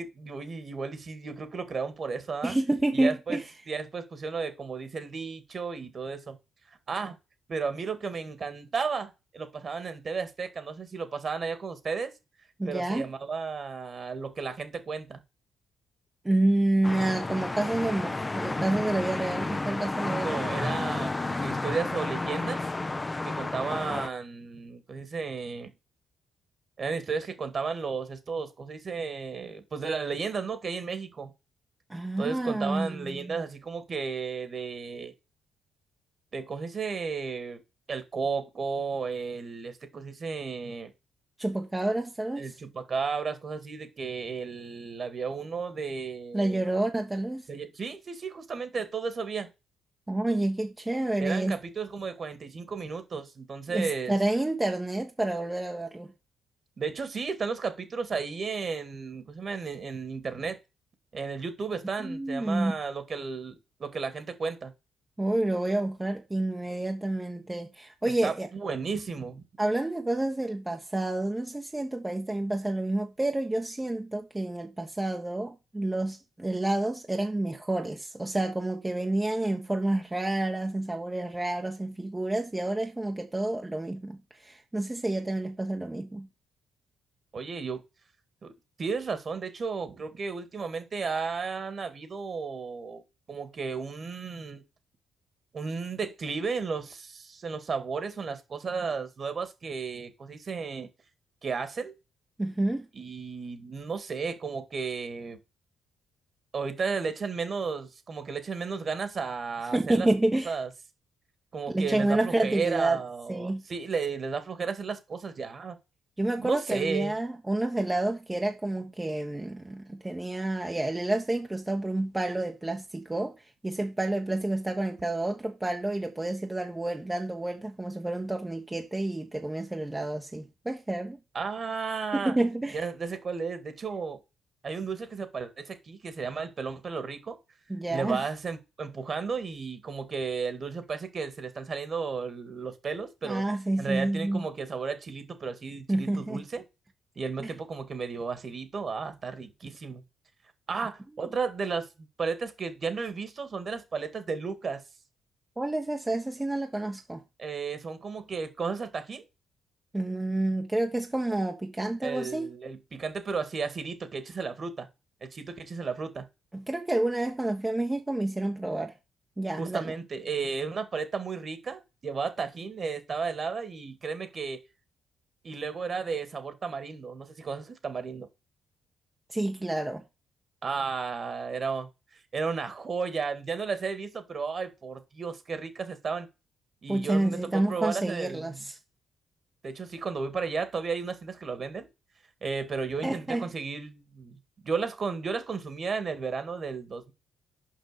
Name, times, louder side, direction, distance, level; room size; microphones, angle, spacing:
voice 1, 0.0-2.6 2.9-3.4 3.7-6.4 6.9-7.2 7.5-12.1 12.7-15.2 20.0-22.7 23.2-25.7 26.8-31.3 32.2-35.1 36.3-37.6 37.9-40.9 42.3-46.6 47.5-49.5 51.2-54.1 56.8-60.6 61.1-64.7 68.2-69.4 87.3-87.8 88.4-88.5 88.8-93.0 93.3-94.6 95.5-100.9 101.4-101.9 102.9-105.4 106.5-110.1 110.5-110.7 111.5-115.8 116.4-117.1 131.3-132.4 132.7-134.2 134.6-137.4 137.9-143.4 143.8-146.6 147.2-150.0 150.7-151.9 152.2-154.8 157.4-159.3 162.0-164.9 165.2-166.3 169.6-174.6 175.4-178.3 180.6-181.9 182.3-186.3 186.8-188.6 189.6-191.9 192.4-194.4 194.6-197.1, right 5 dB, 45° right, 2.0 m, -33 dB
voice 2, 2.4-3.4 12.6-13.1 16.2-20.5 31.9-33.4 41.4-42.4 46.3-47.5 50.1-51.6 53.7-56.1 62.0-62.8 65.2-68.5 69.6-86.3 102.4-102.8 109.7-110.6 111.7-113.0 113.3-113.6 116.2-123.3 123.6-131.2 132.1-132.8 137.7-138.2 143.2-144.4 145.9-146.4 155.6-157.2 159.9-162.5 166.5-168.9 169.4-169.9 179.3-180.0 186.9-188.8 193.0-193.5, right 2 dB, 15° right, 1.1 m, -29 dB
sound 1, 16.8-24.1, left 2 dB, 20° left, 0.8 m, -31 dB
6.5 x 5.5 x 6.8 m
cardioid pair, 90°, 0 cm